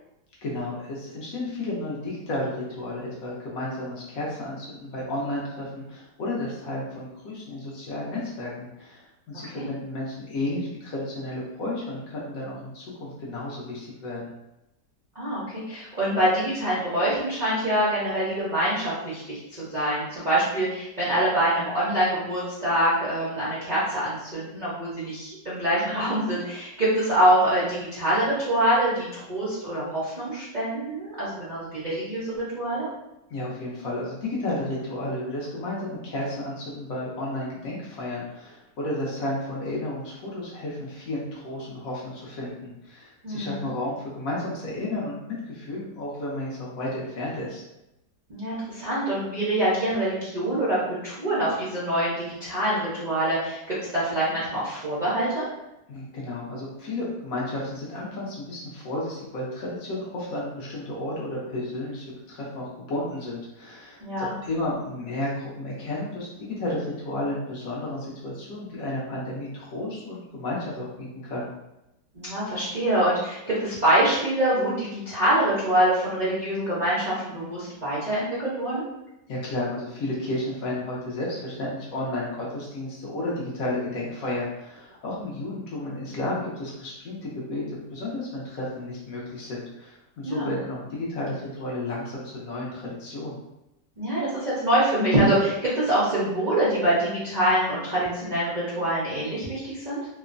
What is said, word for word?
Genau, es entstehen viele neue digitale Rituale, etwa gemeinsames Kerzenanzünden bei Online-Treffen oder das Teilen von Grüßen in sozialen Netzwerken. Und sie Okay. verbinden Menschen ähnlich wie traditionelle Bräuche und können dann auch in Zukunft genauso wichtig werden. Ah, okay. Und bei digitalen Bräuchen scheint ja generell die Gemeinschaft wichtig zu sein. Zum Beispiel, wenn alle bei einem Online-Geburtstag ähm, eine Kerze anzünden, obwohl sie nicht im gleichen Raum sind. Gibt es auch äh, digitale Rituale, die Trost oder Hoffnung spenden? Also genauso wie religiöse Rituale? Ja, auf jeden Fall. Also digitale Rituale wie das gemeinsame Kerzenanzünden bei Online-Gedenkfeiern oder das Teilen von Erinnerungsfotos helfen vielen Trost und Hoffnung zu finden. Sie schaffen Mhm. Raum für gemeinsames Erinnern und Mitgefühl, auch wenn man jetzt auch weit entfernt ist. Ja, interessant. Und wie reagieren Religionen oder Kulturen auf diese neuen digitalen Rituale? Gibt es da vielleicht manchmal auch Vorbehalte? Hm, Genau, also viele Gemeinschaften sind anfangs ein bisschen vorsichtig, weil Traditionen oft an bestimmte Orte oder persönliche Treffen auch gebunden sind. Doch Ja. immer mehr Gruppen erkennen, dass digitale Rituale in besonderen Situationen wie einer Pandemie Trost und Gemeinschaft auch bieten kann. Ja, verstehe. Und gibt es Beispiele, wo digitale Rituale von religiösen Gemeinschaften bewusst weiterentwickelt wurden? Ja klar, also viele Kirchen feiern heute selbstverständlich Online-Gottesdienste oder digitale Gedenkfeiern. Auch im Judentum und Islam gibt es gestreamte Gebete, besonders wenn Treffen nicht möglich sind. Und so Ja. werden dann auch digitale Rituale langsam zur neuen Tradition. Ja, das ist jetzt neu für mich. Also gibt es auch Symbole, die bei digitalen und traditionellen Ritualen ähnlich wichtig sind?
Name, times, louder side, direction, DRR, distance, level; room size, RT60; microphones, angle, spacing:
voice 1, 0.4-14.3 33.3-47.6 55.9-71.5 79.3-93.4, left 1 dB, 65° left, -5 dB, 1.0 m, -32 dB
voice 2, 15.1-19.4 19.7-32.9 43.2-43.7 48.3-50.8 51.0-55.4 64.0-64.3 72.1-78.8 90.2-90.5 94.0-100.1, right 1 dB, 60° right, -9 dB, 0.4 m, -25 dB
3.0 x 2.1 x 2.4 m, 0.90 s
omnidirectional pair, 1.8 m